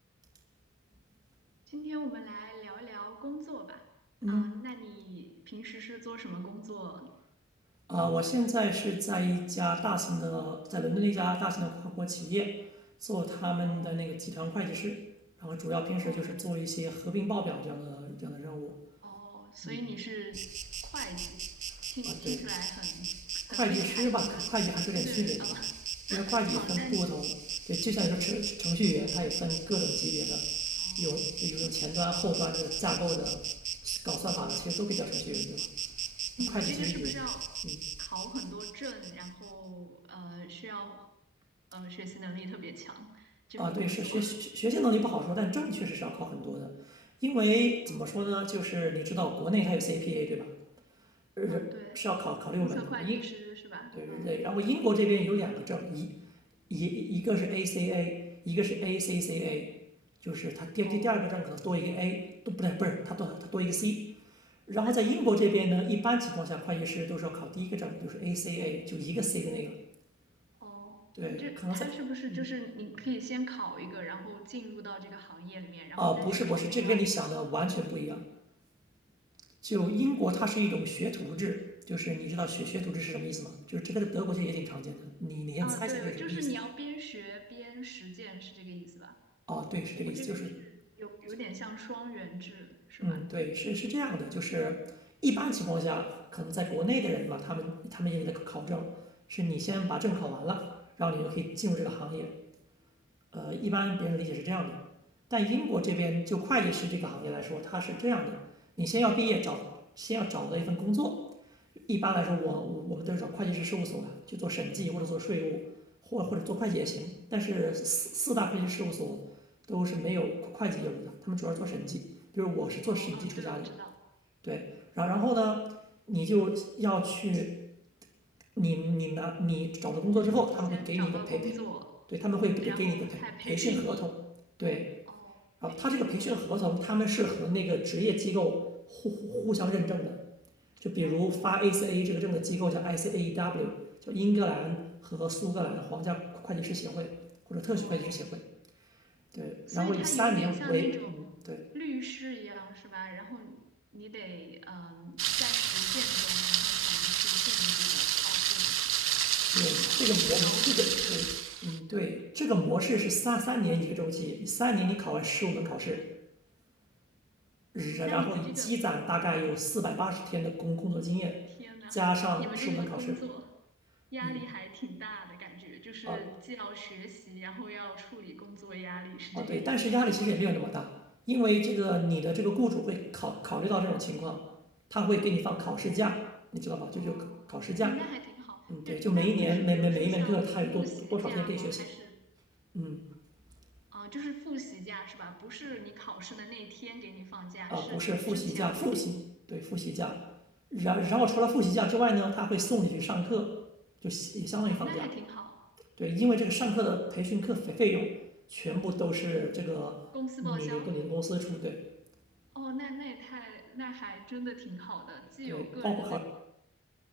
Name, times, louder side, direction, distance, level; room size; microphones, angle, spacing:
voice 1, 1.7-3.8 4.3-7.1 13.5-13.9 16.0-16.3 19.0-20.5 20.8-21.4 21.9-24.5 25.0-25.7 26.1-27.1 30.8-31.2 34.1-34.5 36.4-37.5 38.0-41.1 41.7-44.3 47.9-48.3 51.5-52.0 52.6-54.3 60.8-61.3 64.9-65.0 70.6-71.0 71.3-77.1 79.9-80.0 85.6-89.2 89.9-93.2 115.0-115.3 122.9-124.0 125.1-125.3 130.1-131.9 132.6-134.1 135.1-135.4 135.7-136.3 141.0-141.5 147.8-148.2 149.7-151.1 151.7-153.6 153.9-158.8 159.9-161.2 161.7-161.8 167.9-168.7 171.6-172.0 172.4-173.5 174.1-180.1 186.9-187.4 187.8-192.2 193.9-199.2 201.0-201.2 204.5-205.6 210.1-210.9 212.5-216.2, right 2 dB, 55° right, 3.6 m, -41 dB
voice 2, 4.2-4.5 7.9-12.6 13.0-15.0 15.4-18.8 19.6-19.8 22.1-22.4 23.5-25.5 26.1-27.3 27.7-30.5 31.0-33.5 33.8-35.7 36.5-37.1 37.6-37.8 43.6-50.5 51.4-51.7 51.9-53.2 53.9-56.1 56.7-59.7 60.2-69.8 71.2-71.9 72.3-72.4 76.0-78.2 79.6-86.4 89.5-90.5 93.0-98.9 99.3-102.4 103.3-104.8 105.3-108.4 108.8-111.3 111.9-115.7 116.0-119.3 119.7-122.1 122.3-123.7 124.4-125.8 126.1-127.6 128.6-131.5 132.1-133.2 133.4-134.1 134.6-134.9 135.6-140.2 140.8-147.2 147.5-148.4 149.3-151.6 159.5-161.3 161.6-166.1 167.7-171.5 171.9-173.0 174.2-174.4 176.1-176.2 179.3-181.0 181.3-184.5 184.9-188.0 188.7-191.9 192.7-193.0 197.7-199.2 199.5-200.2 200.7-203.6 204.0-205.1 206.0-208.2 208.5-210.0 210.4-211.8 215.5-216.2, equal, 20° right, 3.1 m, -31 dB
Insect, 20.3-39.5, right 9 dB, 40° right, 1.5 m, -37 dB
Thunder, 155.2-161.8, right 12 dB, 80° right, 1.3 m, -29 dB
23.5 x 20.5 x 9.0 m
head